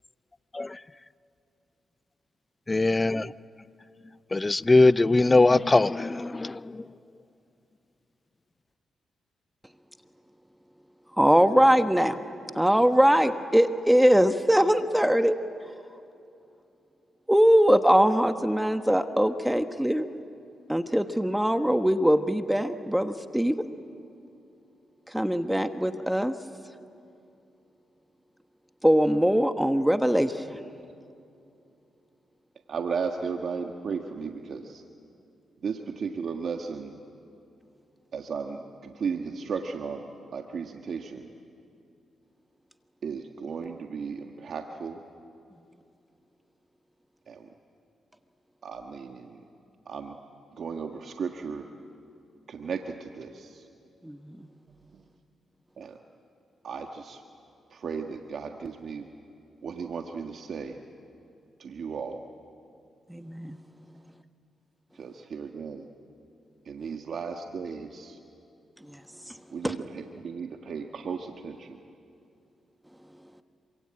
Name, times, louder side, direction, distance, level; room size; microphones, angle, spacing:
voice 1, 2.7-3.3 4.3-6.8, left 2 dB, 25° left, 0.6 m, -21 dB
voice 2, 11.2-12.2 12.5-15.4 17.3-20.0 20.7-23.6 25.1-26.3 28.8-30.6 54.0-54.4 63.1-63.6 68.9-69.0 69.6-69.7, equal, 5° right, 1.2 m, -22 dB
voice 3, 32.7-34.8 35.6-37.0 38.1-40.0 40.3-41.3 43.0-45.0 47.3-47.5 48.6-49.4 49.8-50.2 50.5-51.7 52.5-53.7 55.8-56.0 56.6-57.2 57.7-59.1 59.6-60.8 61.6-62.2 64.9-65.9 66.6-68.2 69.5-71.8, right 5 dB, 65° right, 1.5 m, -35 dB
27.0 x 25.0 x 8.9 m
cardioid pair, 65°, 0 cm